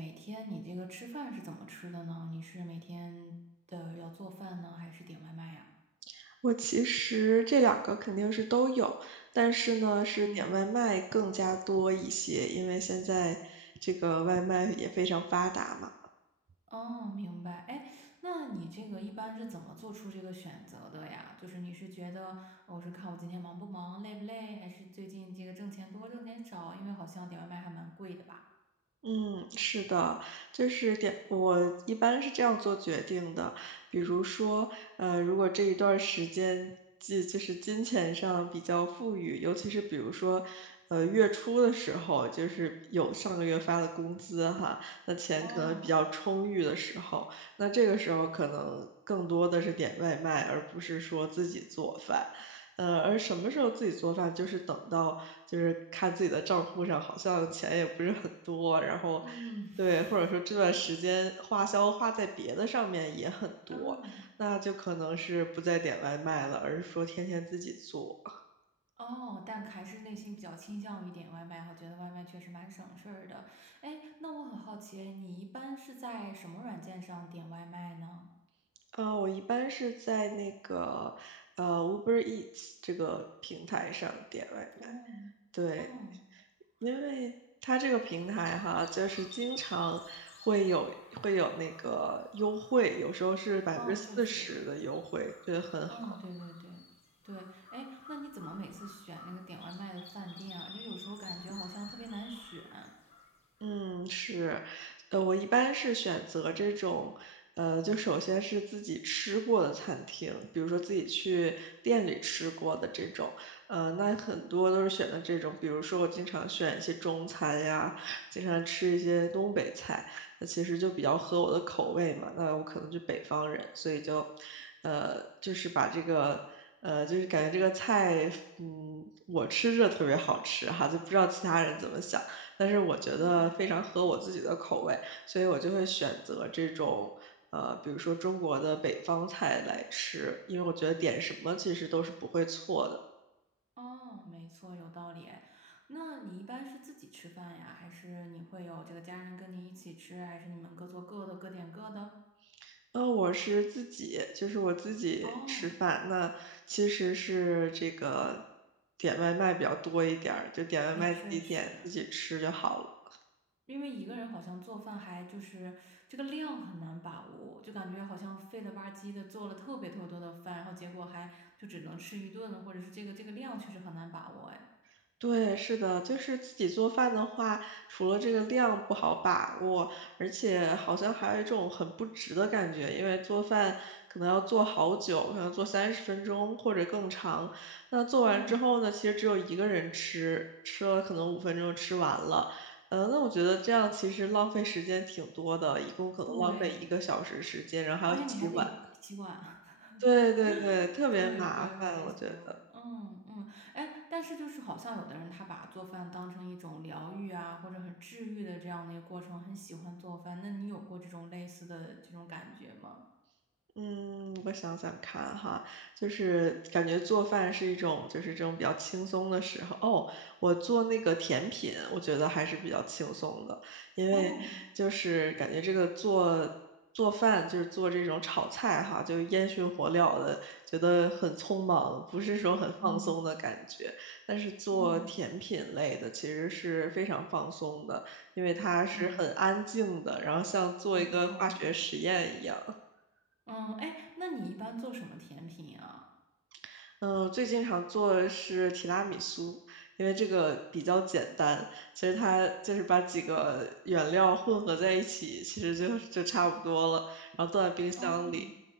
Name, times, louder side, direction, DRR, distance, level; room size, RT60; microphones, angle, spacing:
voice 1, 0.0-3.3 3.7-5.7 10.2-10.5 16.7-28.4 45.4-46.0 59.2-60.2 60.7-60.8 63.7-64.2 69.0-78.3 84.8-85.3 85.8-86.2 86.8-87.0 93.7-94.5 95.9-96.8 97.2-102.9 143.8-152.1 155.2-155.7 160.9-161.9 163.7-174.6 188.2-188.6 196.3-196.9 198.1-198.7 199.0-200.1 200.4-213.0 224.1-224.6 232.8-233.2 234.7-235.1 238.9-239.3 241.0-241.7 243.5-246.0 258.0-258.5, right 2 dB, 35° right, 4 dB, 1.2 m, -44 dB
voice 2, 6.1-15.9 29.0-36.7 37.0-59.5 59.8-68.4 79.0-84.9 85.5-85.9 86.8-87.3 87.6-96.0 103.6-143.0 152.6-158.4 159.0-162.9 175.2-198.6 200.0-202.5 213.8-226.5 226.9-242.7 246.6-258.5, right 5 dB, 65° right, 9 dB, 0.4 m, -31 dB
sound 1, 88.0-104.1, left 4 dB, 35° left, 1.3 m, -52 dB
12.0 x 9.6 x 3.2 m, 0.93 s
head